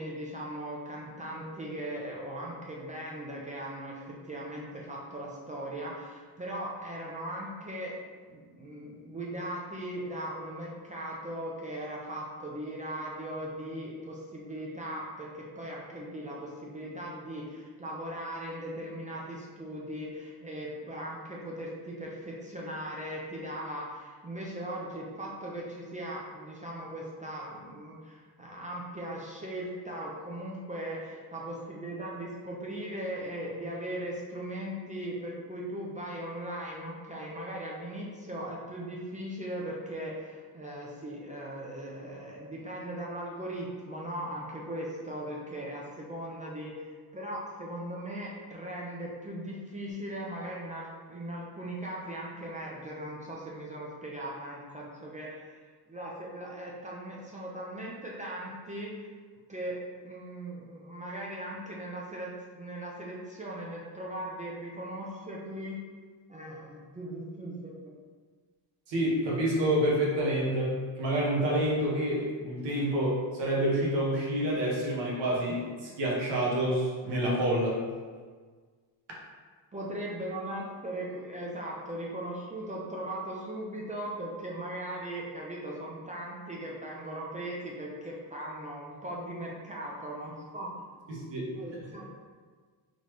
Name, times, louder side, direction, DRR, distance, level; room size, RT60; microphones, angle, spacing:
voice 1, 0.0-7.9 8.3-59.1 59.5-59.8 60.0-65.8 66.3-67.9 79.7-90.7 91.5-92.1, right 1 dB, 20° right, -4 dB, 0.4 m, -39 dB
voice 2, 68.9-77.8 91.1-91.5, right 1 dB, 80° right, -4 dB, 1.3 m, -28 dB
4.1 x 3.1 x 3.2 m, 1.5 s
cardioid pair, 155°, 43 cm